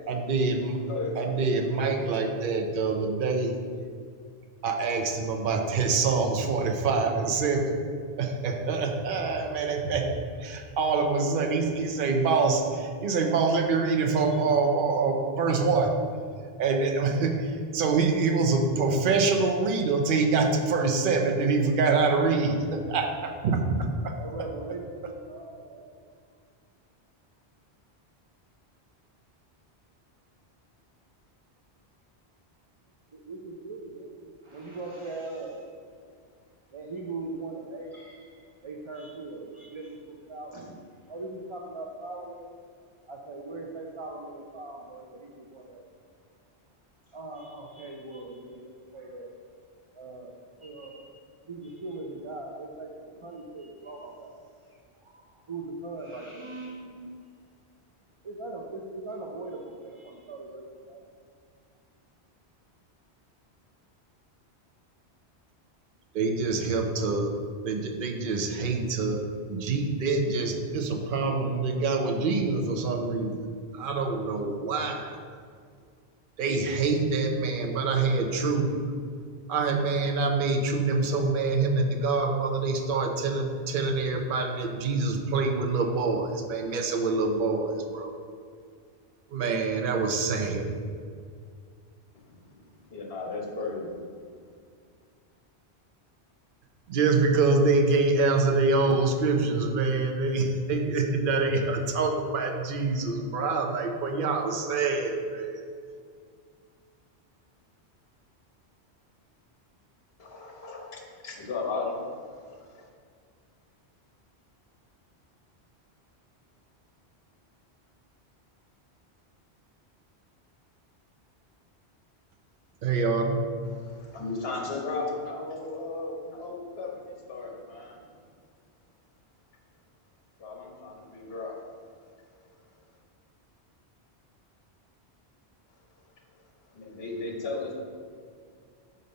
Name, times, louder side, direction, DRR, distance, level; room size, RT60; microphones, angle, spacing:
voice 1, 0.1-0.8 1.2-3.6 4.6-7.8 8.2-10.1 10.4-15.9 16.6-24.1 66.1-67.3 67.6-69.2 69.5-73.4 73.7-75.2 76.4-78.7 79.5-88.1 89.3-90.7 96.9-105.6 122.8-123.4, right 4 dB, 55° right, 3 dB, 0.8 m, -25 dB
voice 2, 0.8-1.2 92.3-94.1 110.2-112.9 123.8-128.0 130.4-131.6 136.7-137.8, left 3 dB, 65° left, 0 dB, 1.3 m, -35 dB
voice 3, 10.5-10.8 13.0-13.1 14.0-14.4 24.1-25.9 33.1-35.7 36.7-42.5 43.1-45.9 47.1-49.4 49.9-51.2 51.5-57.1 58.2-61.1, right 2 dB, 40° right, 0 dB, 0.5 m, -40 dB
6.5 x 4.2 x 5.2 m, 2.1 s
omnidirectional pair, 1.1 m